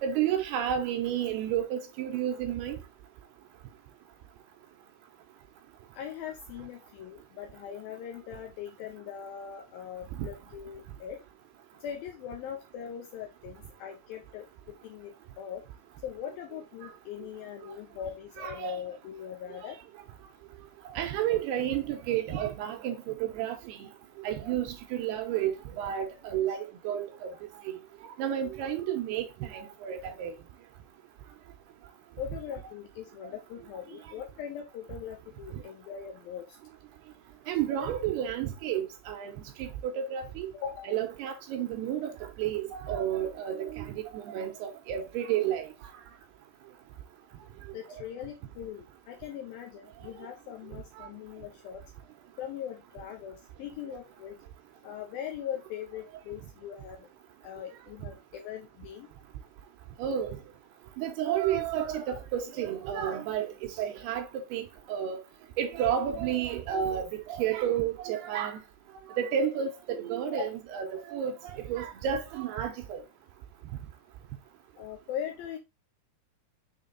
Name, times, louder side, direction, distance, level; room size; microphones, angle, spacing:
voice 1, 0.0-2.8 10.2-10.3 18.4-18.8 21.0-23.9 24.2-27.3 28.2-30.3 35.5-35.6 37.5-39.3 39.6-40.5 40.9-45.7 47.9-48.0 51.0-51.1 53.9-54.0 60.0-60.4 61.0-63.5 63.8-64.3 64.5-65.2 65.6-68.6 69.1-73.0, right 9 dB, 80° right, 2.6 m, -31 dB
voice 2, 5.9-11.2 11.8-14.5 14.8-15.6 16.0-19.8 26.5-26.6 32.2-36.6 40.5-40.9 47.7-51.8 52.4-54.4 54.8-57.1 57.4-59.1 70.3-70.5 74.8-75.6, left 9 dB, 80° left, 2.1 m, -40 dB
6.5 x 3.8 x 3.9 m
omnidirectional pair, 4.9 m